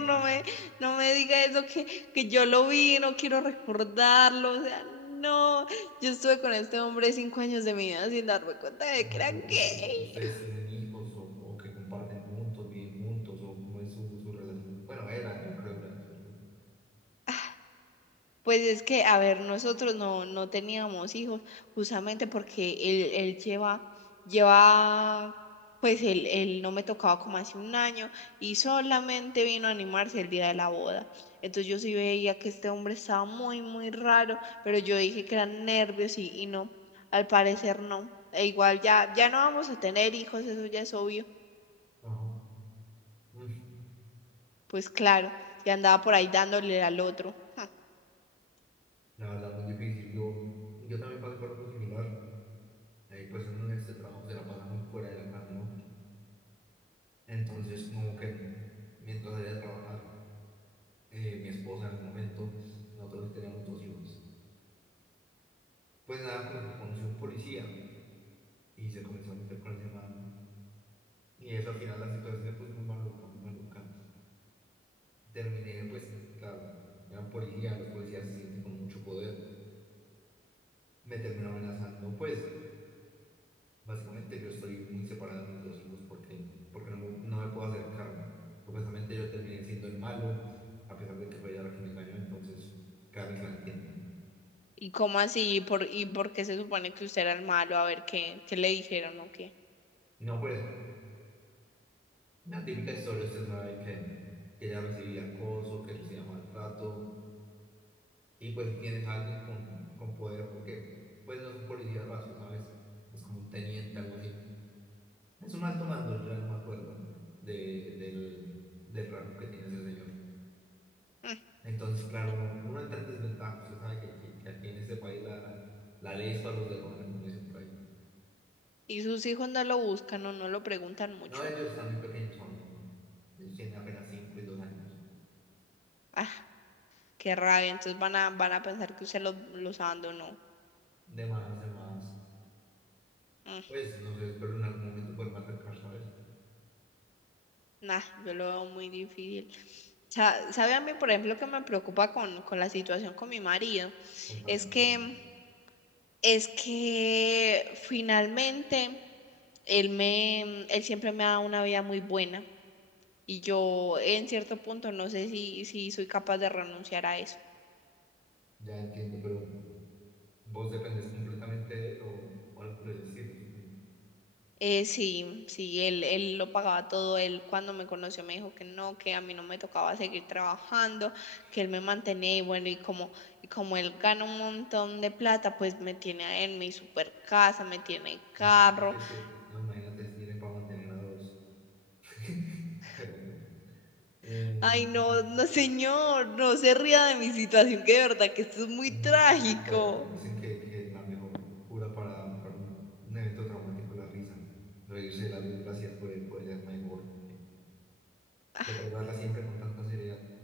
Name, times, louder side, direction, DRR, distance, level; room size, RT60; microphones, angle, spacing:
voice 1, 0.0-10.3 17.3-17.6 18.5-23.8 24.3-25.3 25.8-36.7 37.1-41.2 44.7-45.3 45.7-47.7 94.8-99.5 121.2-121.4 128.9-131.3 136.2-136.4 137.2-140.4 143.5-143.7 147.8-149.8 150.1-155.2 156.2-159.0 159.7-162.4 163.3-167.3 174.6-189.1 194.6-200.0 208.5-208.8, left 5 dB, 40° left, 14 dB, 0.6 m, -28 dB
voice 2, 8.9-16.4 42.0-42.4 43.3-43.6 49.2-50.5 50.8-52.2 53.1-55.8 57.3-58.5 59.0-60.1 61.1-64.2 66.1-67.8 68.8-70.3 71.4-73.9 75.3-76.1 76.4-76.8 77.1-79.4 81.0-82.5 83.8-88.3 88.7-90.6 90.9-92.7 93.1-94.0 100.2-100.7 102.4-104.2 104.6-107.1 108.4-110.9 111.3-112.7 113.1-114.4 115.4-117.0 117.4-118.6 118.9-120.2 121.6-125.6 126.0-127.8 131.3-132.8 133.4-135.0 141.1-142.1 143.7-146.1 154.3-155.0 168.6-169.6 170.5-173.7 181.4-181.6 188.4-191.3 192.0-192.6 193.0-193.5 194.2-194.8 198.9-199.2 199.7-202.8 203.0-204.5 204.9-207.5 208.6-210.2, equal, 10° right, 0 dB, 4.5 m, -40 dB
29.5 x 27.0 x 6.9 m, 2.1 s
head